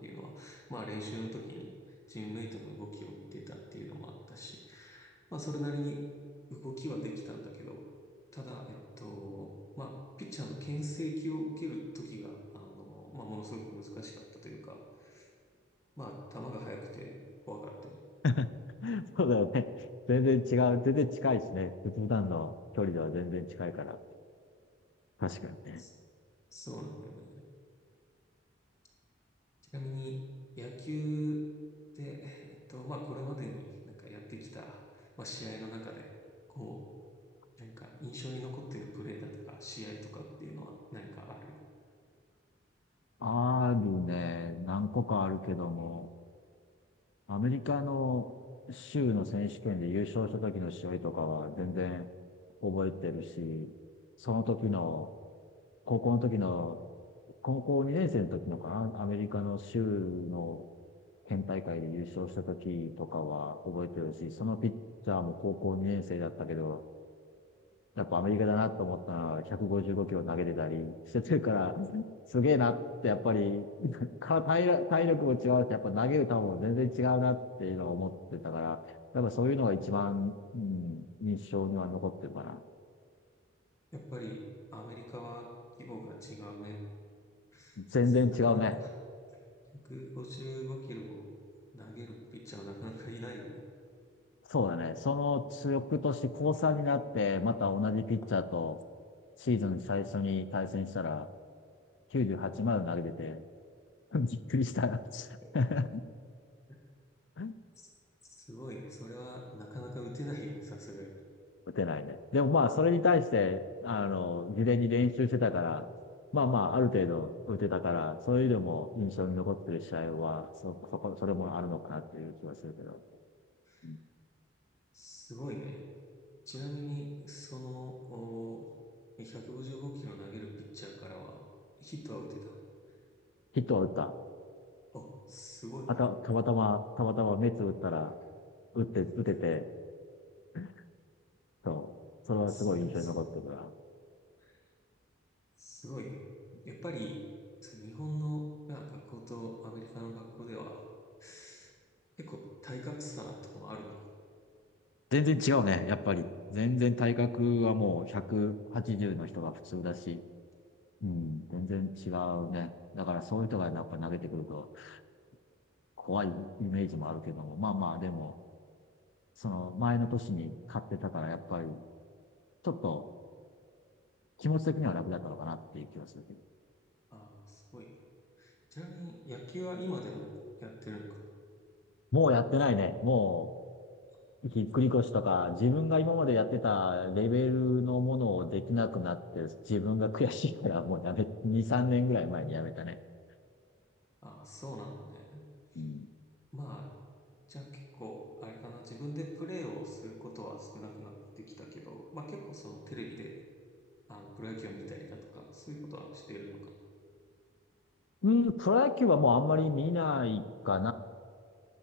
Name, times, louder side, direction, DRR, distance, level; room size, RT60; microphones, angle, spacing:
voice 1, 0.0-1.7 2.1-6.0 6.5-7.8 8.3-15.3 16.0-17.2 17.5-18.0 25.8-25.9 26.5-27.4 29.7-30.2 30.6-31.4 31.9-36.1 36.5-36.8 37.6-41.6 83.9-84.4 84.7-85.5 85.8-86.8 87.5-87.8 88.2-88.9 89.7-91.3 91.7-93.5 107.8-107.9 108.2-111.1 123.7-123.9 124.9-125.9 126.5-128.7 129.2-131.4 131.8-132.6 134.9-135.9 142.5-143.1 144.4-144.5 145.6-146.2 146.6-147.2 147.6-150.8 151.2-151.7 152.2-153.9 177.1-177.9 178.4-180.3 180.6-181.2 194.2-195.4 195.7-195.8 196.5-196.9 197.5-203.3 204.1-206.7, equal, 15° left, 1 dB, 1.4 m, -43 dB
voice 2, 18.8-19.7 20.1-24.0 25.2-25.8 43.2-46.1 47.3-48.3 48.7-52.1 52.6-53.7 54.2-55.1 55.9-56.8 57.4-60.6 61.3-64.7 65.1-66.8 68.0-72.0 72.3-82.6 87.8-88.8 94.5-98.8 99.4-101.3 102.1-103.4 104.1-105.3 105.5-106.0 107.4-107.5 111.7-115.9 116.3-123.0 123.8-124.0 133.5-134.1 135.9-138.1 138.7-139.7 140.5-140.7 141.6-141.9 142.3-143.7 155.1-160.2 161.0-165.0 166.0-168.3 169.4-171.8 172.6-173.1 174.4-176.4 182.1-183.5 184.4-193.0 195.8-196.1 208.2-210.9, left 4 dB, 75° left, 15 dB, 0.6 m, -31 dB
11.5 x 9.2 x 8.2 m, 2.2 s
head